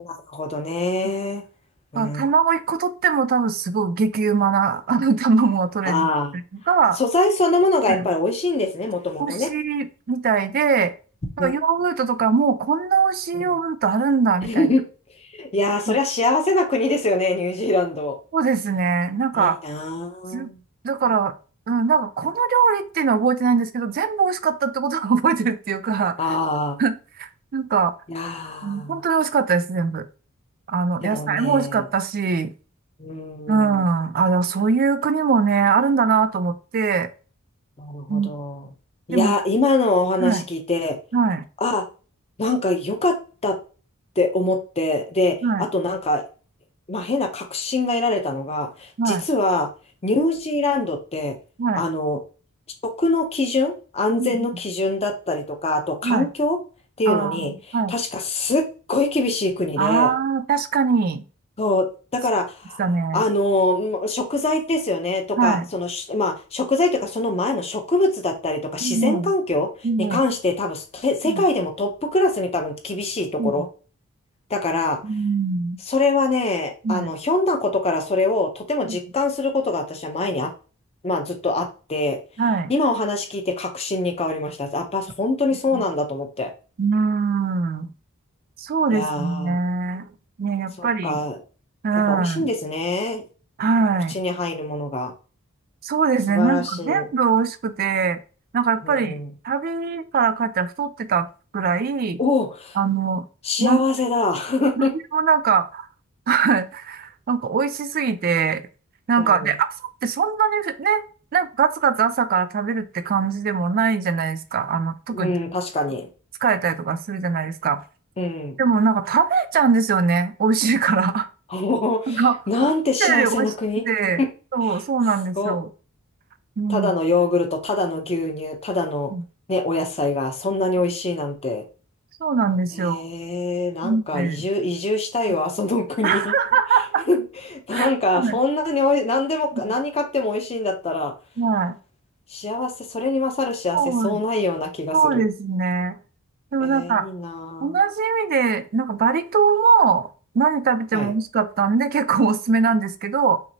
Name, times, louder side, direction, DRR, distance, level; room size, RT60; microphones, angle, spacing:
voice 1, 0.0-1.4 1.9-2.2 5.9-6.3 7.0-9.5 11.4-11.5 13.3-13.5 14.4-14.8 15.3-18.2 19.3-20.6 26.2-26.8 28.1-29.0 31.0-31.8 33.0-33.8 37.8-38.6 39.1-41.0 41.6-41.8 42.4-43.2 43.4-43.6 44.2-46.2 46.9-49.7 50.0-51.4 51.7-52.2 52.8-56.6 57.0-57.5 57.9-60.1 61.6-61.9 62.1-62.8 63.1-69.7 70.0-73.7 74.5-75.0 75.9-80.5 81.0-82.2 82.7-86.5 88.9-89.6 90.8-91.4 92.1-93.2 94.1-95.1 96.3-97.1 98.8-99.3 102.2-102.8 103.5-104.9 109.2-109.5 115.1-116.1 118.2-118.6 121.5-123.9 124.2-124.3 125.4-125.6 126.7-129.1 129.5-131.6 132.7-136.3 137.1-141.1 142.3-143.8 144.0-145.2 146.6-147.8 150.9-151.1, left 2 dB, 30° left, 4 dB, 0.6 m, -23 dB
voice 2, 1.9-6.1 6.7-7.0 7.9-8.1 9.2-10.9 11.4-14.7 15.9-16.0 18.3-19.6 20.3-20.5 20.8-21.3 21.7-26.2 26.8-27.9 28.6-30.1 30.7-32.5 33.5-37.1 38.1-38.3 39.1-39.4 40.2-40.4 41.1-41.4 45.4-45.7 49.0-49.2 51.6-51.8 54.2-54.3 56.0-56.3 57.1-58.0 59.8-61.2 62.8-63.2 65.4-65.6 68.8-69.3 69.8-70.2 71.2-71.4 73.4-73.6 75.0-75.8 76.8-77.1 78.9-79.0 82.4-82.7 85.7-85.8 86.8-87.9 88.6-90.1 90.4-91.2 91.8-92.5 93.6-94.2 95.8-98.2 98.5-101.3 101.5-102.2 102.8-103.2 103.6-103.9 104.8-105.9 106.3-108.6 109.1-109.7 110.0-111.0 111.3-115.3 116.4-117.8 118.6-121.3 122.1-122.4 122.6-122.7 123.0-123.5 123.9-124.2 124.5-125.7 126.6-126.9 129.1-129.2 132.2-133.0 133.8-134.4 136.0-137.1 137.7-138.4 139.5-139.7 141.4-141.8 143.7-144.2 144.9-146.0 146.5-147.1 147.6-150.1 150.3-153.4, right 5 dB, 45° right, 12 dB, 0.3 m, -21 dB
5.7 x 2.0 x 2.7 m, 0.36 s
head